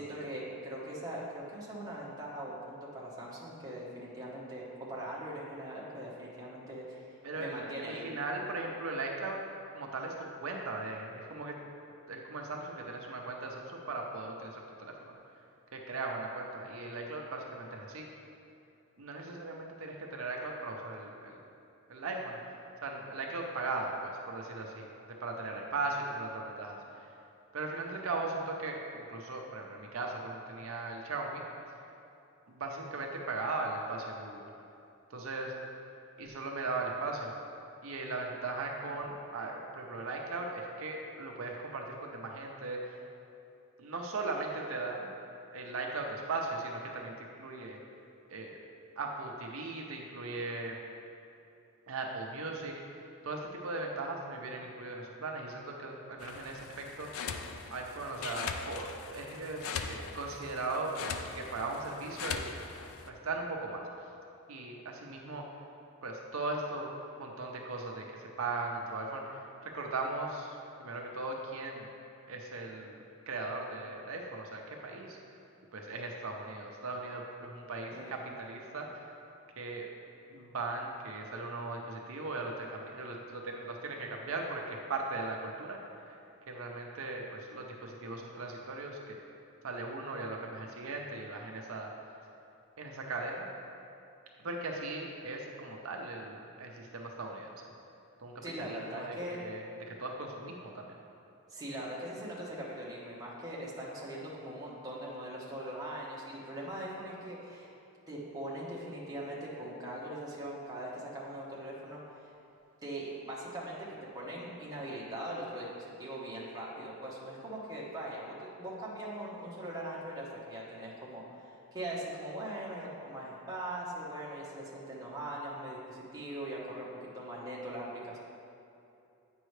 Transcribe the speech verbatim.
Siento que, creo que esa, creo que esa es una ventaja o un punto para Samsung que definitivamente, o para Android en general, que definitivamente Pero te mantiene al ahí. final, por ejemplo, el iCloud como tal es tu cuenta de, es como que es como en Samsung que tienes una cuenta de Samsung para poder utilizar tu teléfono, que creas una cuenta y el iCloud básicamente es así. No necesariamente tienes que tener iCloud para usar el, el, el iPhone. O sea, el iCloud pagado, pues, por decirlo así, de para tener espacio y tener otras ventajas. Pero al final del cabo siento que incluso, por ejemplo, en mi caso, cuando tenía el Xiaomi, básicamente pagaba el espacio en Google. Entonces, y solo me daba el espacio. Y eh, la ventaja con, ah, por ejemplo, el iCloud es que lo puedes compartir con demás gente. No solamente te da el iCloud de espacio, sino que también te incluye eh, Apple T V, te incluye Apple Music. Todo este tipo de ventajas también vienen incluidos en esos planes. Y siento que, al menos en ese aspecto, iPhone, o sea, por, es considerado que pagamos un servicio y están un poco más. Y asimismo, pues todo esto montón de cosas de que se pagan dentro de iPhone. Recordamos, primero que todo, quién es el creador del iPhone, o sea, qué país. Y pues es Estados Unidos. Estados Unidos es un país capitalista que van, que sale un nuevo dispositivo, ya lo, te cambi- ya lo- lo tienen- los tienen que cambiar porque es parte de la cultura, que realmente pues los dispositivos son transitorios, que sale uno, ya lo cambias al siguiente y vas en esa, en esa cadena. Porque así es como tal el, el sistema estadounidense. Todo un Sí, la capitalismo verdad es de que que, de que todo es consumismo también. Sí, la verdad que sí se nota ese capitalismo y más que están saliendo como un montón de modelos todos los años y el problema de iPhone es que te ponen definitivamente con cada actualización, cada vez que sacas un nuevo teléfono, te básicamente que te ponen inhabilitado el otro dispositivo bien rápido, pues no es como que, vaya, vos, te- vos cambias un, un celular Android hasta que ya tenés como, que ya decís como, bueno, ya ocupo más espacio, bueno, ya se le sienten los años, mi dispositivo, ya corre un poquito más lento las aplicaciones.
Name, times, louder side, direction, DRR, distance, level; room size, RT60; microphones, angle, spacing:
voice 1, 0.0-8.0 77.9-78.2 98.4-99.4 101.5-107.7 108.1-112.3 112.8-128.2, right 1 dB, 15° right, -6 dB, 1.0 m, -41 dB
voice 2, 7.9-9.4 9.7-11.6 12.1-15.1 15.7-18.1 19.0-21.4 21.9-24.9 25.2-27.1 27.5-31.4 32.5-34.5 35.1-35.6 36.2-37.3 37.8-43.0 43.8-45.1 45.5-47.8 48.3-48.6 49.0-50.8 51.9-57.1 57.7-62.5 63.1-63.8 64.5-65.4 66.0-66.9 67.2-68.0 68.4-71.9 72.3-73.0 73.3-75.2 75.7-79.0 79.6-79.9 80.3-85.8 86.0-86.2 86.5-89.2 89.6-91.9 92.8-93.5 94.4-97.7 98.2-98.3 98.6-101.0, right 3 dB, 75° right, 1 dB, 0.6 m, -38 dB
sound 1, 56.2-63.1, left 6 dB, 70° left, 0.4 m, -41 dB
8.8 x 5.4 x 3.2 m, 2.7 s
head